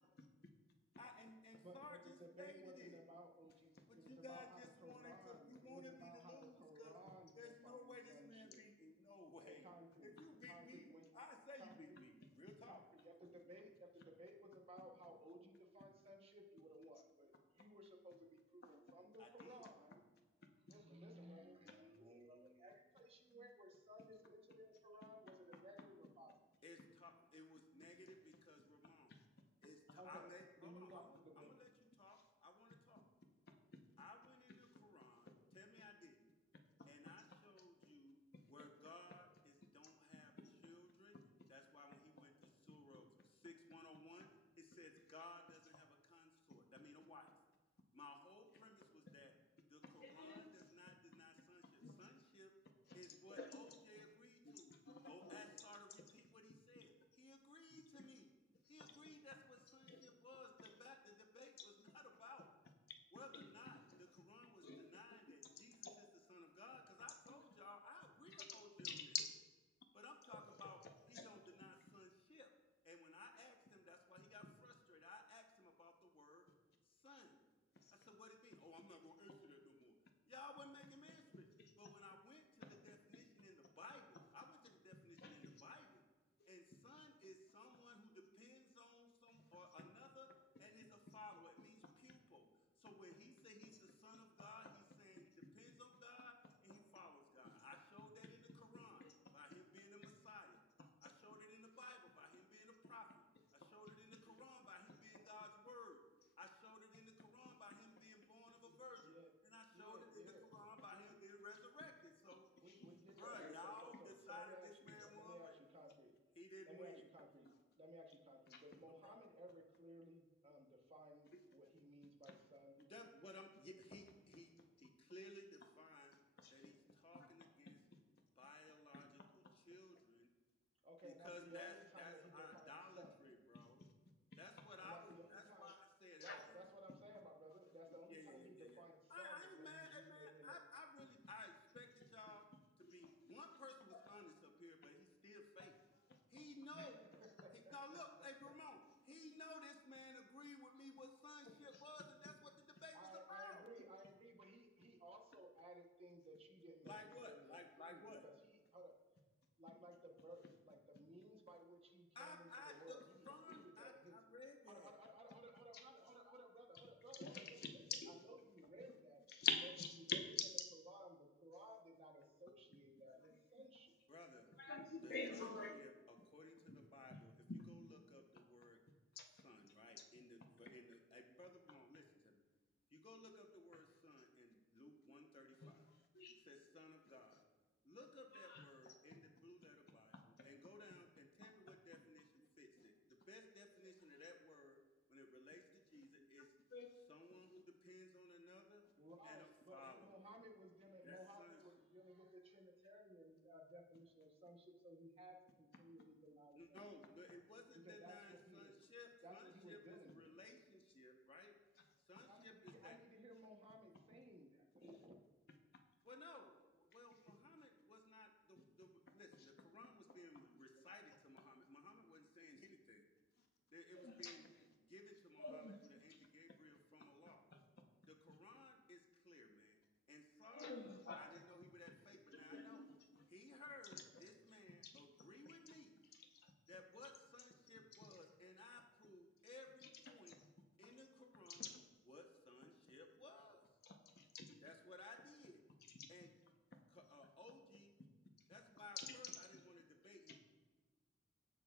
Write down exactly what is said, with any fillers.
I, and and but, Sergeant but stated it. But you guys just wanted to, you wanted me to lose because there's no way this man beat me. No way. If you beat me, I say you beat me. Real talk. If the debate, if the debate was about how O G defines sonship, you would have won. But you were supposed to be proven from the Quran. Listen, listen, man. Every place you went where son is mentioned in the Quran, was it a negative or positive? It's tough. It was negative because Ramon. It's tough. I let, hold on, I'm going to let you talk. I want to talk. I went in the Quran. Tell me I didn't. And I showed you where God is don't have children. That's why when he went to Surah six one oh one, it says God doesn't have a consort. I mean a wife. My whole premise was that the Quran does not deny sonship. Sonship is what O J agreed to. Oh, I started to repeat what he said. He agreed to me. He agreed that's what sonship was. The, the debate was not about whether or not the Quran was denying that Jesus is the Son of God. Because I told y'all, I agree with O J on this. But I'm talking about he don't deny sonship. And when I asked him, that's why he got frustrated. I asked him about the word son. I said, what it mean? Oh, I'm not going to answer that no more. Y'all wouldn't make him answer it. But when I went to the definition in the Bible, I went to the definition in the Bible, and son is someone who depends on some or another and is a follower. It means pupil. So when he said he's the Son of God, he's saying he depends on God and he follows God. I showed that in the Quran by him being the Messiah. I showed it in the Bible by him being a prophet. I showed it in the Quran by him being God's word. I showed it in the Quran by him being born of a virgin. And I showed it in the Quran by him being resurrected. So, bro, y'all decided this man won. He didn't win. Let me ask you concrete. Does Muhammad ever clearly um, define what he means by son? That, what I'm, he, he, he clearly defines that he's talking against biological children. Okay, because that's, that's idolatry, bro. That's what I was, that's why I said that. That's what I'm saying, my brother. That's the only yeah, time you yeah, define yeah. son. I ain't mad, hey, man. I, I really, I expected y'all to be, one person was honest up here, but he's still fake. He know, he, now look, hey, Ramon, he know this man agreed with me what sonship was, and that's what the debate was I, about. I agree, I agree, but he, he also added things that you didn't like what? Like, like what? Because he, hold up. Like, like the verse, like the means by which he came I, into I, the world. I, I, I read that. Hold up, hold up, hold up, hold up, hold up, hold up, brother, hold up, brother. I know you read that, but you read it in the Quran. The Quran did not associate that with sonship. Brother, the sonship, according to the Bible, if you go look up the word son, right, in the, in the, hey, brother, come on, listen to me. You go look up the word son in Luke one thirty-five. It says son of God. Look up that word in the Blue Letter Bible and go down and tell me what definition fits it. The best definition of that word when it relates to Jesus is someone who depends on another right. and a follower. Muhammad was dealing, Muhammad was dealing with the Trinitarian uh, definition of sonship, so he had to continually deny it. No, but it wasn't denying sonship. Sonship is relationship, right? Sonship is that. I need to hear Muhammad saying that. Well, no. Well, Muhammad was not, the, the, listen, the Quran was being recited to Muhammad. Muhammad wasn't saying anything. It was being given to Muhammad through the angel Gabriel from Allah. The Quran is clear, man. And sorry, I didn't know he would have faith, but now I know. He heard this man agree with me that what sonship was, and I proved every point in the Quran what sonship was. That's what I did. And Uh, O G, that's why at first I didn't want to debate him.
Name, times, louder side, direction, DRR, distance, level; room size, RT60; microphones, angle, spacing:
voice 1, 1.0-3.0 3.9-6.9 7.3-9.7 10.0-12.8 19.2-19.7 26.6-29.2 29.6-31.7 32.0-33.0 34.0-36.3 36.9-38.2 38.5-40.3 40.6-41.2 41.5-44.3 44.6-47.3 47.9-49.3 49.7-52.5 52.9-54.7 55.0-58.3 58.7-62.5 63.1-69.1 69.9-70.8 71.1-72.5 72.8-76.4 76.9-77.4 77.9-80.0 80.3-81.5 81.8-86.0 86.5-90.3 90.6-92.5 92.8-96.3 96.6-99.0 99.3-100.6 101.0-103.2 103.5-106.0 106.4-109.1 109.4-112.5 113.2-115.5 116.4-117.0 119.0-119.1 122.8-124.5 124.8-126.1 126.5-127.8 128.4-130.3 131.0-133.8 134.4-135.0 135.3-136.6 138.1-138.8 139.1-142.4 142.8-145.7 146.3-147.0 147.5-153.7 156.8-158.2 162.1-165.0 174.1-174.5 175.0-178.8 179.4-182.4 182.9-185.9 186.4-187.4 187.8-194.8 195.1-196.5 197.1-198.8 199.2-200.3 201.0-201.6 206.6-211.5 212.1-213.0 216.0-223.0 223.7-224.5 224.8-227.4 228.1-229.8 230.1-230.8 231.1-232.8 233.3-236.0 236.7-240.4 240.8-241.7 242.0-243.7 244.6-245.6 246.1-246.3 246.9-247.9 248.5-250.4, left 2 dB, 30° left, 4 dB, 0.9 m, -60 dB
voice 2, 1.6-8.6 9.4-10.1 10.5-11.1 11.6-12.0 12.7-20.0 20.7-26.3 27.8-28.0 30.0-30.3 30.6-31.5 109.0-109.3 109.7-110.5 110.9-111.1 112.6-116.1 116.7-117.5 117.8-122.8 130.8-133.2 134.8-135.7 136.2-140.6 146.7-148.0 152.9-157.0 157.2-158.9 159.6-164.1 164.7-167.8 168.2-169.2 170.0-170.2 170.7-174.0 199.0-206.8 207.8-208.7 209.2-210.3 212.2-215.1, equal, 35° right, 4 dB, 0.9 m, -60 dB
voice 3, 50.0-50.5 51.8-52.0 52.9-54.0 54.4-55.4 59.9-60.0 63.3-63.5 64.6-64.9 65.8-65.9 68.3-68.5 68.8-69.3 71.1-71.3 77.8-77.9 85.2-85.4 86.4-86.5 89.3-89.4 99.0-99.1 112.8-112.9 113.4-113.5 118.5-118.6 121.3-121.4 126.4-126.5 133.5-133.7 136.2-136.4 142.8-143.1 143.9-144.0 151.4-151.5 165.7-165.8 167.2-167.7 168.0-168.1 169.3-170.4 174.6-175.8 176.7-176.8 177.1-177.2 177.5-177.6 179.2-179.4 180.0-180.1 185.6-185.7 186.1-186.4 188.3-188.7 190.4-190.5 196.7-196.9 214.8-215.0 223.9-224.3 225.4-225.8 227.5-227.6 230.5-231.2 232.3-232.9 233.2-233.3 234.8-235.0 236.3-236.5 239.8-239.9 240.3-240.5 241.5-241.8 243.8-244.6 246.0-246.1 249.0-249.4 250.3-250.4, left 5 dB, 60° left, 5 dB, 0.8 m, -48 dB
16.5 x 6.2 x 2.3 m, 1.2 s
head